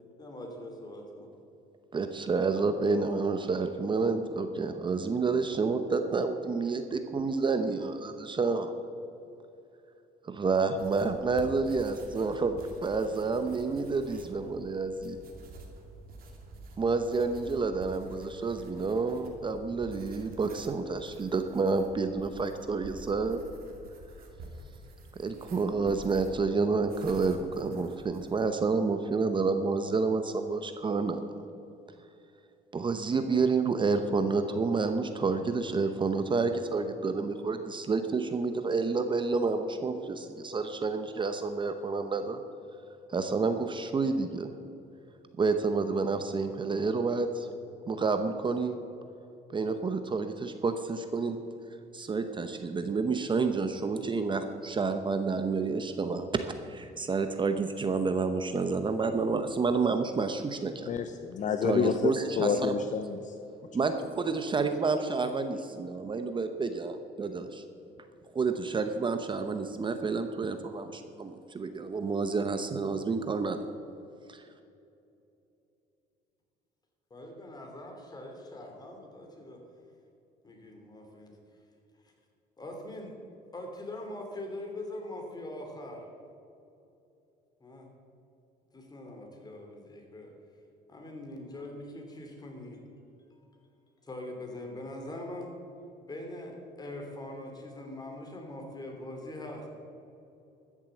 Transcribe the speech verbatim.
به چه عجب بین من و شهر که من انتخاب کرد آزمی دادش چه مدت نبودیم یه دکو میزنی دادشم رحمت نداری اصلا فضا هم نمیده ریز به ماله ازی مازیان اینجا لادنم گذاشت آزمینا قبول داری باکسمو تشکیل داد من بدون فکتاری زد بل کن آزمی اجاریان رو من کاور میکنم مفیانت من اصلا مفیان ندارم مازیان هم اصلا باش کار ندارم بازی رو بیارین رو عرفاناتو و مموش تارگتش عرفاناتو هر کی تارگت داره میخوره دیسلایک نشون میده و الا به الا مموش مفلس دیگه سر چالنجی که اصلا به عرفانم نداد اصلا هم گفت شوی دیگه با اعتماد به نفس این پلیر رو باید ما قبول کنیم بین خود تارگتش باکسش کنیم سایت تشکیل بدیم. ببین شاهین جان شما که اینقدر شهروند در میاری عشق من سر تارگتی که من به مموش نزدم بعد منو اصلا منو مموش مشکوک نکرد تارگت فورسش اصلا من خودت و شریف با هم شهروند نیستیم من اینو بهت بگم داداش خودت و شریف با هم شهروند نیستیم من فعلا تو عرفان مموش میخوام چه بگم با مازیار حسن آزمین کار ندارم ولی به نظرم شریف شهروند بود آتیلا میگیم مافیا آزمین آتیلا مافیا داری بذار مافیا آخر دوست ندارم آتیلا روز یک به همین اینجا میتونی چیز کنی تارگت بزنیم به نظر من بین عرفان و چیز مموش مافیا بازی هست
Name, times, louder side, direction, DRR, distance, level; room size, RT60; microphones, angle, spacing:
voice 1, 0.2-1.3 77.1-79.6 80.4-81.4 82.6-83.2 83.5-86.1 87.6-87.9 88.7-90.3 90.9-92.8 94.0-95.6 96.1-99.7, left 1 dB, 25° left, 2 dB, 3.0 m, -42 dB
voice 2, 1.9-8.7 10.2-15.2 16.8-23.4 25.2-31.2 32.7-42.4 43.1-44.5 45.4-47.5 47.9-48.8 49.5-51.4 51.9-56.4 56.7-60.9 61.6-62.7 63.7-67.6 68.3-73.7 74.3-74.4, right 4 dB, 30° right, 8 dB, 0.8 m, -29 dB
sound 1, 10.8-28.5, right 2 dB, 60° right, 2.5 m, -49 dB
voice 3, 60.9-63.3, left 7 dB, 50° left, 8 dB, 0.7 m, -29 dB
13.0 x 7.5 x 7.7 m, 2.8 s
cardioid pair, 110°, 17 cm